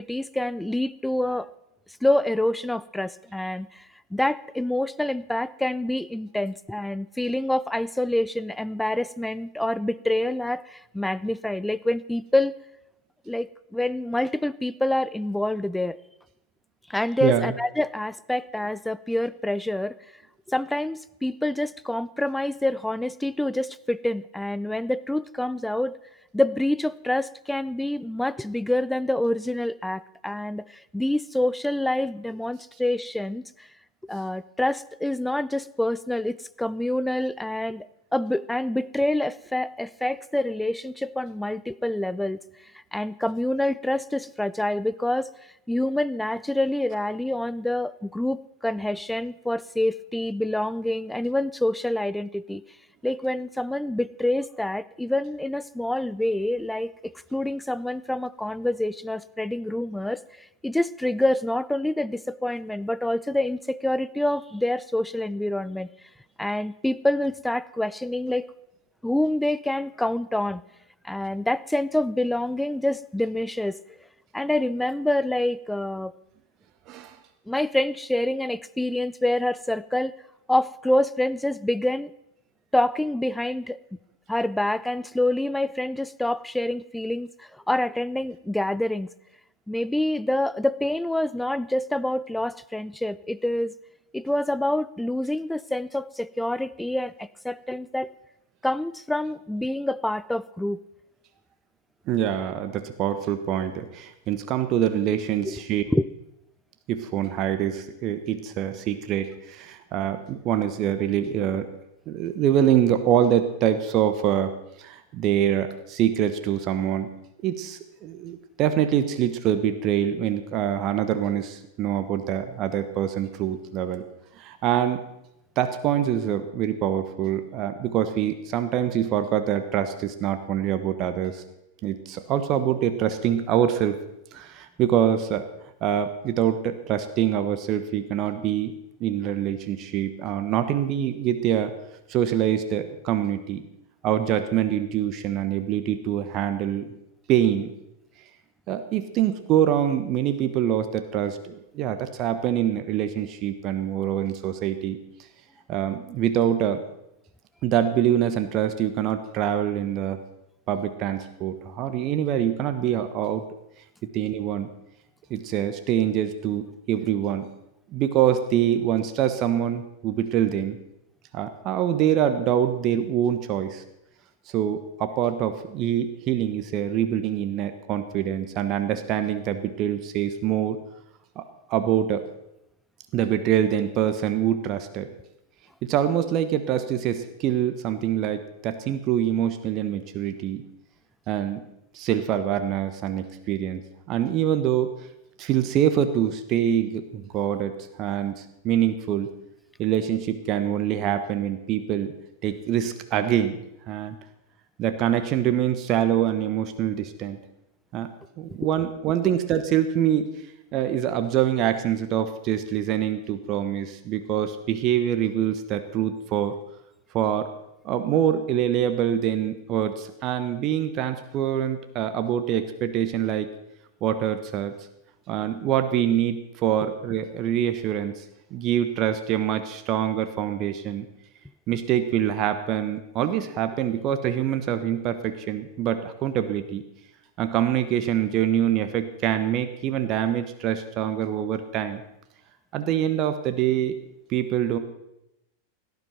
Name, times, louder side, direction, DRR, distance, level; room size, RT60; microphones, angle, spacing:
voice 1, 0.0-1.5 2.0-3.7 4.1-12.5 13.3-16.0 16.9-19.9 20.5-26.0 26.3-30.6 30.9-33.4 34.1-37.9 38.1-42.4 42.9-45.3 45.7-52.6 53.0-60.2 60.6-65.9 66.4-68.5 69.0-70.6 71.0-73.8 74.3-76.1 77.5-80.1 80.5-82.1 82.7-83.8 84.3-87.3 87.7-89.1 89.7-93.7 94.1-98.1 98.6-100.8 105.4-105.5 105.9-106.0, left 1 dB, 5° left, 18 dB, 0.4 m, -26 dB
voice 2, 17.2-17.5 76.9-77.2 102.1-105.8 106.9-111.7 112.1-117.1 117.4-124.0 124.4-125.0 125.6-131.4 131.8-134.0 134.3-135.4 135.8-138.7 139.0-141.7 142.1-143.6 144.0-146.8 147.3-147.7 148.7-155.0 155.7-156.8 157.6-160.2 160.7-163.4 164.1-164.7 165.3-167.5 167.9-170.8 171.3-173.8 174.5-180.8 181.4-182.2 183.1-185.1 185.8-190.6 191.3-191.6 191.9-193.8 194.1-194.9 195.4-199.3 199.8-202.1 202.4-203.6 203.9-204.2 204.8-207.4 207.9-210.3 210.7-216.5 217.1-217.5 217.8-223.5 224.0-224.7 225.3-228.2 228.5-231.1 231.7-236.8 237.4-242.0 242.7-244.0 244.3-244.8, right 10 dB, 35° right, 9 dB, 1.2 m, -25 dB
17.0 x 11.0 x 5.9 m, 0.85 s
figure-of-eight pair, 90°, 0 cm